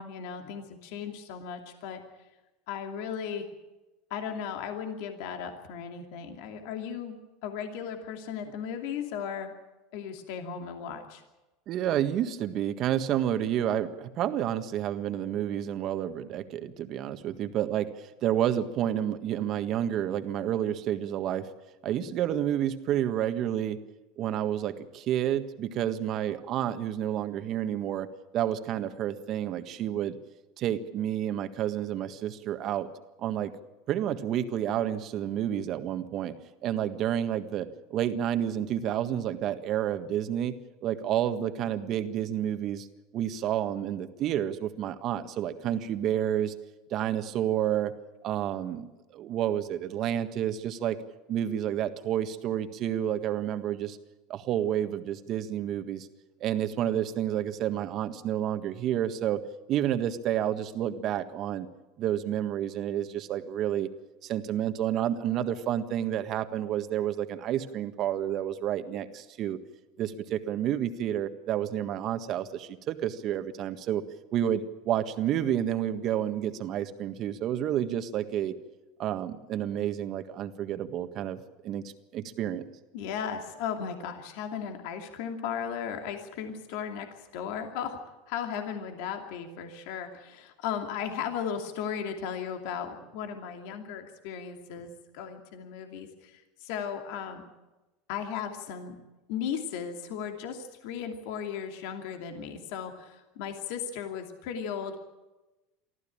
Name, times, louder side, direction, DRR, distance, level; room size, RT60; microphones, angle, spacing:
voice 1, 0.0-2.0 2.7-3.5 4.1-9.5 9.9-11.2 82.9-88.0 88.3-97.4 98.1-99.0 99.3-105.0, left 7 dB, 70° left, 4 dB, 2.7 m, -36 dB
voice 2, 11.7-21.5 21.8-23.8 24.2-28.1 28.3-30.2 30.6-32.9 33.2-33.5 33.9-36.4 36.6-40.6 40.8-42.9 43.1-46.5 46.9-47.9 48.2-48.9 49.1-51.0 51.3-54.0 54.3-56.1 56.4-59.4 59.7-61.7 62.0-63.9 64.2-69.6 70.0-74.0 74.3-78.5 79.0-81.8 82.1-82.6, right 11 dB, 50° right, 9 dB, 1.6 m, -30 dB
24.0 x 14.5 x 8.9 m, 1.1 s
supercardioid pair, 105°, 0 cm